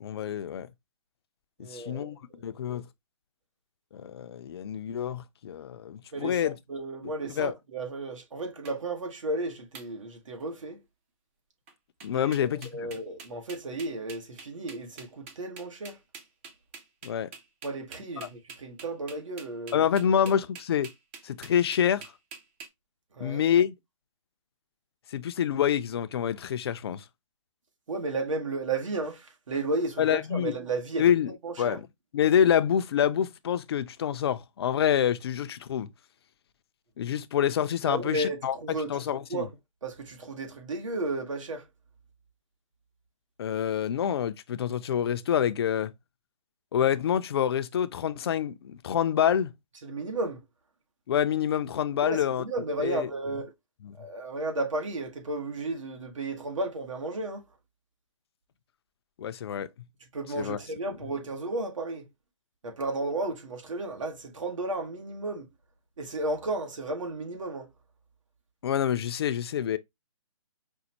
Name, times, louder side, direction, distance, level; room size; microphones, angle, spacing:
voice 1, 0.0-0.7 1.6-2.9 3.9-6.5 7.4-7.5 12.0-12.9 17.0-17.3 18.2-18.3 19.7-20.9 21.2-22.1 23.2-23.7 25.1-27.0 30.0-30.5 31.0-31.3 31.6-31.9 32.1-35.9 37.0-39.5 43.4-45.9 46.7-49.5 51.1-52.4 52.8-53.1 53.8-54.0 59.2-59.7 60.4-60.6 68.6-69.8, left 9 dB, 50° left, 0.4 m, -27 dB
voice 2, 1.6-2.4 6.1-10.8 12.1-12.3 12.7-16.0 17.6-19.8 23.1-23.4 27.9-31.1 31.4-31.8 37.9-39.0 39.3-39.5 39.8-41.7 49.8-50.4 52.0-53.5 54.0-57.4 60.1-62.1 62.6-65.5 66.0-67.7, right 2 dB, 70° right, 1.3 m, -33 dB
sound 1, 8.6-8.7 9.7-9.9 10.4-10.7 11.7-11.8 12.0-22.7, right 5 dB, 25° right, 0.5 m, -46 dB
5.2 x 2.1 x 2.9 m
hypercardioid pair, 150°, 17 cm